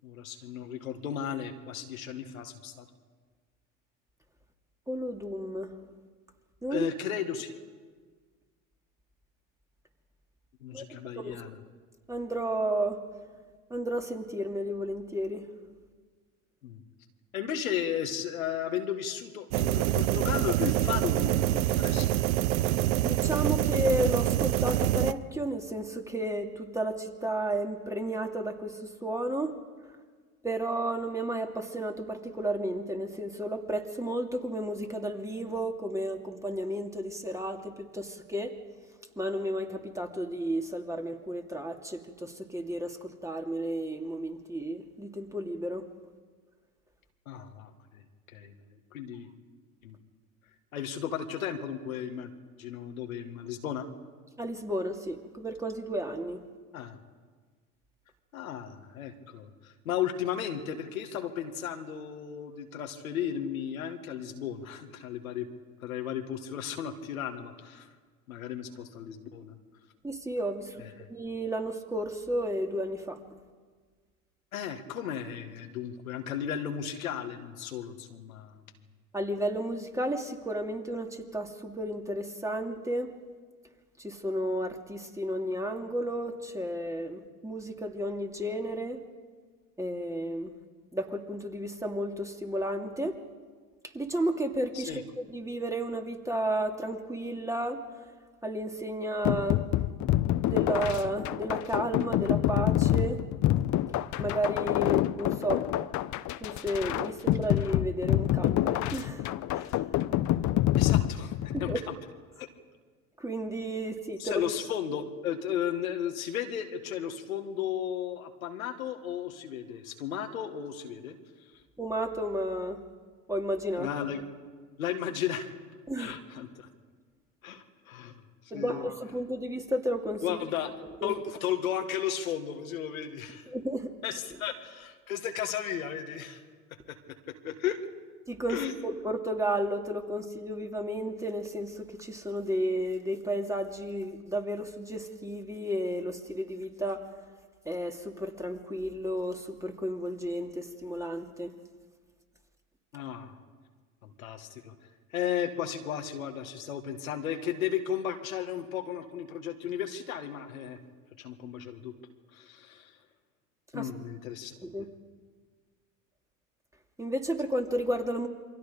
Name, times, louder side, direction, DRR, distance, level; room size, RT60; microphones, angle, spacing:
voice 1, 0.0-2.9 6.7-7.5 10.6-11.6 16.6-16.8 17.3-22.1 47.3-48.0 48.3-49.3 49.8-50.0 50.7-52.3 52.6-53.9 56.7-57.0 58.3-65.5 65.8-67.9 68.3-69.6 70.8-70.9 74.5-78.6 94.7-95.0 110.8-111.9 112.4-112.5 114.2-121.2 121.5-121.6 123.8-124.2 124.8-125.6 126.0-126.7 127.4-128.9 130.2-130.7 131.0-133.5 134.0-136.4 137.4-137.8 138.5-138.8 152.9-153.4 154.0-154.7 155.1-160.8 161.2-161.9 162.3-163.0 163.7-164.5, left 9 dB, 85° left, 5 dB, 2.0 m, -35 dB
voice 2, 4.9-5.7 6.6-6.9 10.7-10.8 11.2-11.4 12.1-13.0 13.7-15.4 22.9-29.6 29.8-29.9 30.4-38.5 39.2-45.9 54.4-56.4 70.0-70.8 71.1-73.2 79.1-83.1 84.0-89.0 89.8-90.5 90.9-93.2 93.9-97.8 98.4-99.6 100.5-103.2 104.2-105.6 106.4-109.8 111.7-111.8 113.2-114.4 121.8-122.8 123.3-123.9 125.9-126.1 128.5-130.4 131.0-131.1 133.5-133.9 138.3-147.1 147.6-151.5 163.7-163.9 164.6-164.9 167.0-168.3, right 1 dB, 5° right, 3 dB, 2.5 m, -32 dB
sound 1, 19.5-25.1, right 14 dB, 75° right, 0.8 m, -26 dB
sound 2, 99.2-111.8, left 14 dB, 45° left, 0.8 m, -27 dB
28.0 x 24.0 x 5.1 m, 1.5 s
hypercardioid pair, 80°, 40 cm